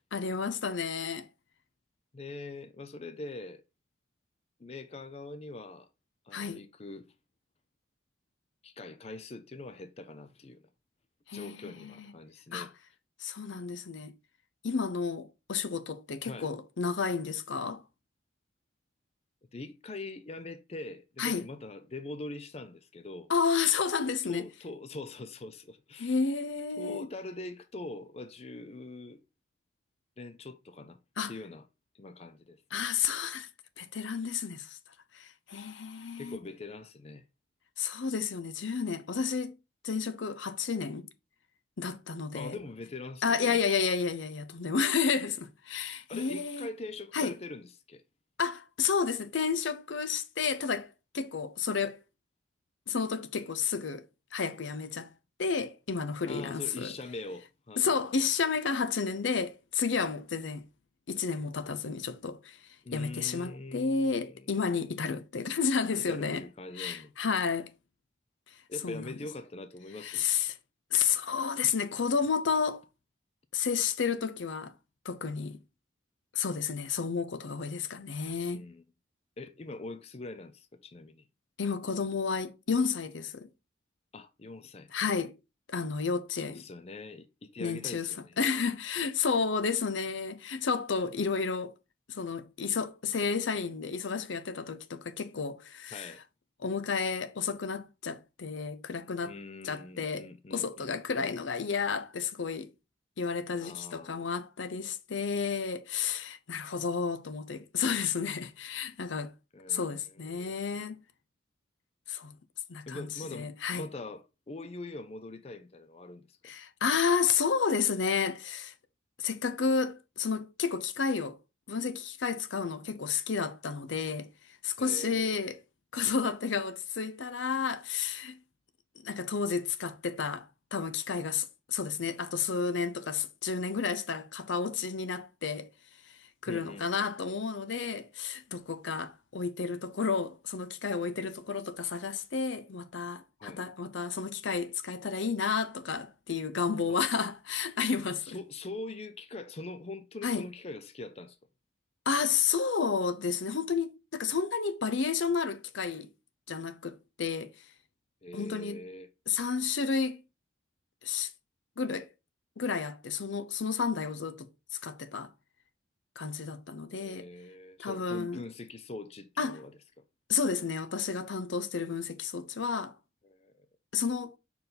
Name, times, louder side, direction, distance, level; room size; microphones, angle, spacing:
voice 1, 0.1-1.2 6.3-6.6 11.3-12.1 12.5-12.7 13.2-14.1 14.6-17.8 21.2-21.4 23.3-24.4 26.0-27.1 31.2-31.3 32.7-33.5 33.8-34.8 35.1-36.4 37.8-39.6 39.8-41.1 41.8-42.6 43.2-46.7 47.1-47.3 48.4-50.9 51.1-52.0 52.9-54.0 54.3-55.1 55.4-56.9 57.8-60.6 61.1-62.6 62.9-66.4 66.8-67.7 68.8-69.1 70.0-70.6 70.9-72.8 73.5-74.7 75.0-75.6 76.3-78.6 81.6-83.5 84.9-85.3 85.7-86.6 87.6-88.1 88.4-91.7 92.1-96.1 96.6-99.4 99.6-102.7 103.2-109.3 109.7-111.0 112.1-112.4 112.7-113.9 116.4-118.7 119.2-121.4 121.7-124.3 124.6-125.5 125.9-128.4 129.0-135.7 136.4-148.3 150.2-150.5 152.1-156.1 156.5-157.5 158.3-158.8 159.3-160.2 161.0-161.3 161.8-162.1 162.6-164.5 164.8-165.3 166.2-167.3 167.8-168.4 169.4-169.6 170.3-172.9 173.9-174.3, left 5 dB, 80° left, 0.6 m, -31 dB
voice 2, 2.1-3.6 4.6-5.9 6.3-7.1 8.6-10.6 11.3-12.7 16.2-16.5 19.5-23.3 24.3-26.1 26.8-29.2 30.2-31.0 31.3-31.6 32.0-32.6 36.2-37.2 42.3-43.6 46.1-48.0 56.2-57.9 62.8-64.4 66.0-67.1 68.7-70.3 78.5-78.8 79.4-81.3 84.1-84.9 86.5-88.4 95.9-96.2 99.2-101.3 103.6-104.3 109.5-110.6 112.9-116.4 124.8-125.6 136.5-137.1 143.4-143.6 146.9-147.0 148.2-151.4 158.2-159.1 167.0-169.8 173.2-173.7, left 2 dB, 35° left, 0.4 m, -43 dB
5.1 x 4.6 x 3.9 m
head